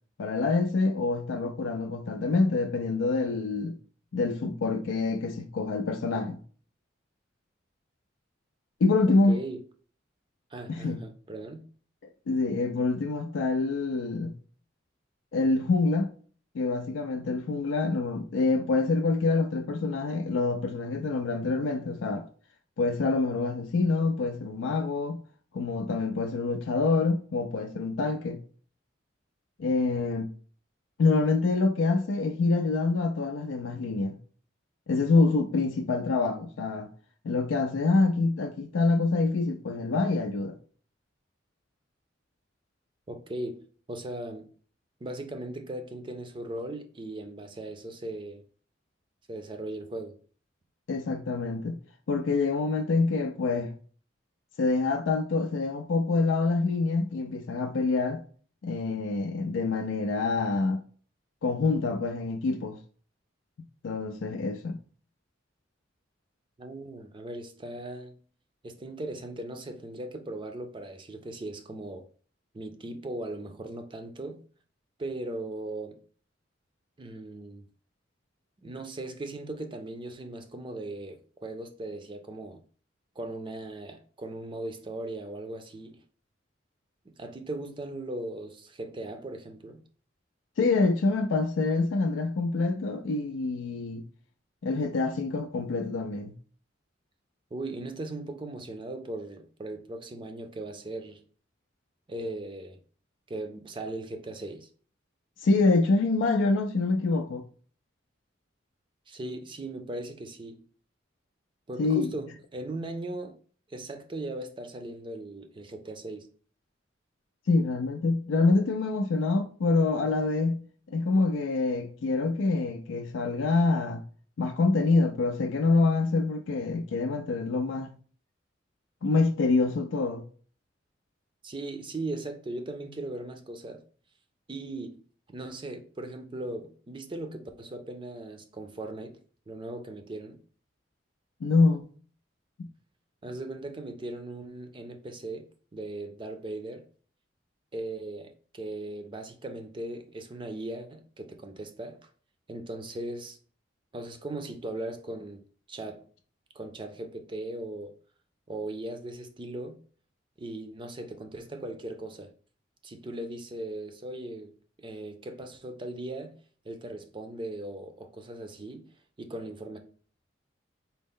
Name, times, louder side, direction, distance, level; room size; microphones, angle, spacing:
voice 1, 0.2-3.8 4.1-6.4 8.8-9.4 10.7-11.0 12.3-14.4 15.3-16.1 16.5-22.3 22.8-25.2 25.5-28.4 29.6-30.3 31.0-34.2 34.9-36.9 37.2-40.6 50.9-51.8 52.1-53.7 54.6-58.2 58.6-60.8 61.4-62.8 63.8-64.8 90.6-94.0 94.6-96.3 105.4-107.4 111.8-112.1 117.5-124.0 124.4-128.0 129.0-130.2 141.4-141.9 142.6-142.7, left 3 dB, 90° left, 0.4 m, -26 dB
voice 2, 9.0-9.6 10.5-11.7 43.1-43.6 43.9-44.5 45.0-48.4 49.3-50.2 66.6-68.2 68.6-72.0 72.5-74.4 75.0-76.0 77.0-77.7 78.6-82.6 83.2-86.0 87.1-89.8 97.5-101.2 102.1-102.8 103.3-104.7 109.1-110.6 111.7-113.4 113.7-116.3 131.4-133.8 134.5-135.0 135.3-139.2 139.5-140.4 143.2-146.9 147.7-152.0 152.5-153.4 153.9-155.4 155.7-156.1 156.5-157.9 158.5-159.8 160.4-162.3 162.8-164.5 164.8-166.4 166.6-168.9 169.2-169.8, right 2 dB, 25° right, 0.5 m, -38 dB
4.1 x 2.1 x 3.6 m
head